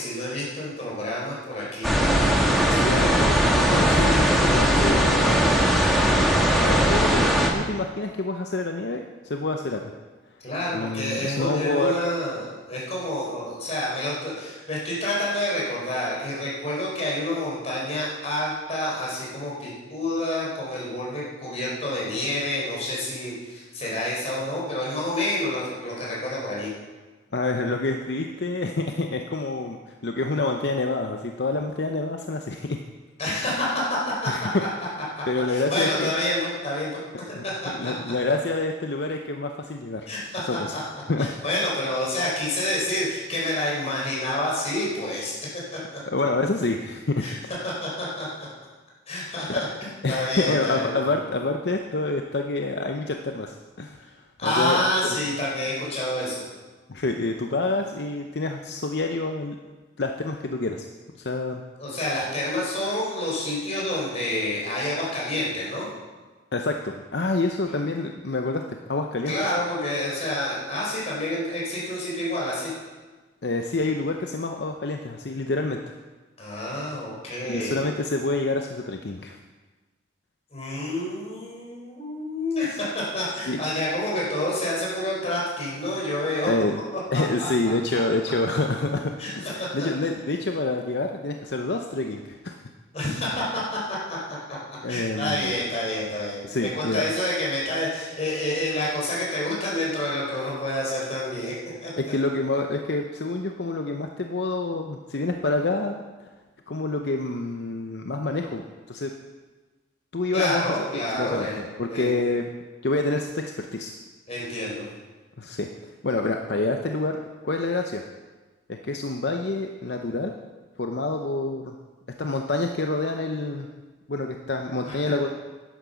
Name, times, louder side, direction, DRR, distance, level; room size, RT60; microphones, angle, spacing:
voice 1, 0.0-1.9 10.4-26.7 33.2-34.5 35.1-37.9 40.1-40.8 41.2-45.3 45.7-46.0 47.2-47.3 47.6-48.3 49.1-49.6 50.1-51.1 54.4-56.4 61.8-65.9 69.2-72.7 76.4-77.8 80.5-86.5 87.1-87.5 89.2-89.3 92.9-94.0 94.7-101.5 101.8-101.9 110.3-111.6 111.9-112.1 114.3-114.8 124.8-124.9, left 1 dB, 35° left, -4 dB, 4.6 m, -28 dB
sound 1, 1.8-7.5, equal, ahead, 1.6 m, -19 dB
voice 2, 2.6-5.4 6.6-7.2 7.5-9.9 10.7-12.0 27.3-32.8 34.3-34.5 35.3-36.1 37.4-37.5 37.7-40.1 40.4-40.7 41.1-41.3 46.1-47.3 49.5-49.8 50.0-55.2 56.9-59.6 60.0-60.9 61.1-61.6 66.5-68.6 68.9-69.3 73.4-75.8 77.4-79.4 83.5-83.6 86.5-86.8 87.1-92.6 94.8-95.5 96.4-97.1 102.0-106.3 106.7-109.1 110.1-112.4 112.8-113.9 115.4-115.7 116.0-118.0 118.7-120.3 120.8-121.7 122.2-123.7 124.1-125.3, left 2 dB, 65° left, 4 dB, 0.7 m, -27 dB
11.0 x 10.0 x 6.9 m, 1.3 s
head